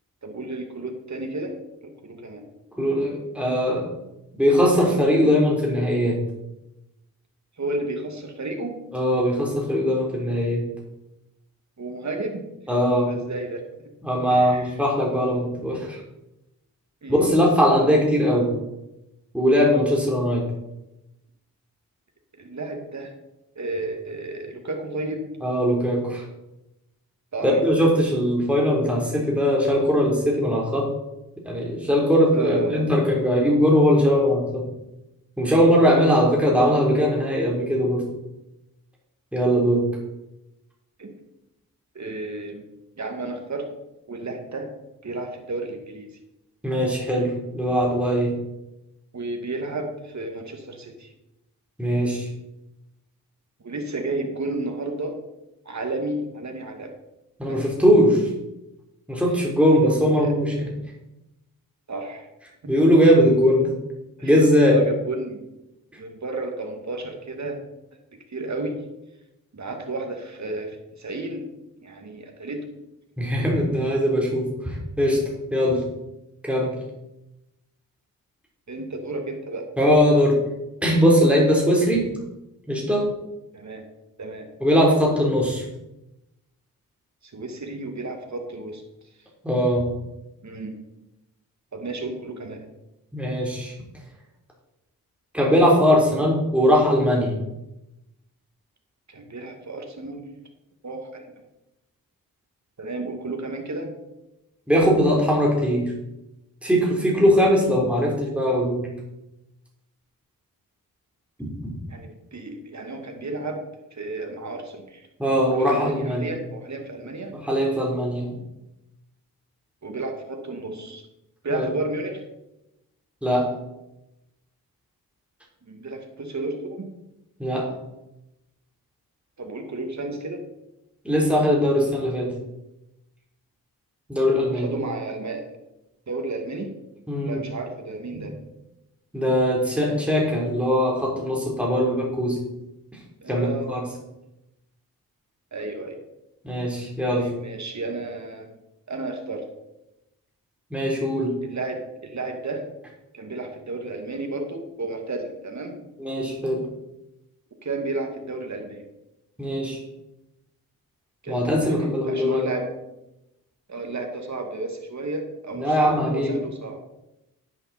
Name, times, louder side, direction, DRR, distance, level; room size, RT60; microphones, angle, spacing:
voice 1, 0.2-1.5 1.8-2.4 7.6-8.8 11.8-12.4 13.0-13.6 14.3-14.7 17.0-17.2 22.4-23.1 23.6-25.2 27.3-27.6 32.3-32.9 35.9-36.0 41.0-41.1 41.9-42.7 43.0-43.7 44.1-44.7 45.0-46.1 49.1-51.1 53.6-55.2 55.7-56.9 57.5-57.6 60.2-60.3 61.9-62.3 64.2-65.4 66.0-67.6 68.3-68.8 69.5-71.4 71.8-72.7 78.7-79.7 83.5-83.8 84.2-84.5 87.2-88.8 90.4-90.7 91.7-92.7 99.1-100.3 100.8-101.3 102.8-103.9 111.9-113.6 113.9-115.1 115.4-117.3 119.8-121.0 121.4-122.2 125.6-126.9 129.4-130.4 134.5-135.5 136.1-136.7 137.2-138.4 143.2-143.8 145.5-146.0 147.1-148.5 148.9-149.5 151.4-152.6 153.1-155.8 157.6-158.9 161.2-162.7 163.7-166.8, right 2 dB, 50° right, 3 dB, 2.5 m, -32 dB
voice 2, 2.8-3.8 4.4-6.2 8.9-10.6 12.7-13.1 14.0-16.0 17.1-18.5 19.3-20.4 25.4-26.2 27.4-30.9 31.4-34.7 35.4-38.1 39.3-39.8 46.6-48.3 51.8-52.3 57.4-58.3 59.1-60.7 62.7-63.7 64.2-64.8 73.2-75.2 75.5-75.8 76.4-76.7 79.8-80.4 80.8-82.0 82.7-83.1 84.6-85.6 89.4-89.8 93.1-93.7 95.3-97.3 104.7-105.8 106.6-108.9 111.4-111.8 115.2-116.2 117.3-118.4 121.5-121.7 123.2-123.5 127.4-127.7 131.0-132.3 134.1-134.7 137.1-137.4 139.1-142.4 143.3-143.8 146.4-147.2 150.7-151.3 156.0-156.6 159.4-159.8 161.3-162.5 165.6-166.3, equal, 5° right, -3 dB, 4.1 m, -20 dB
9.9 x 9.3 x 4.4 m, 0.93 s
cardioid pair, 50°, 37 cm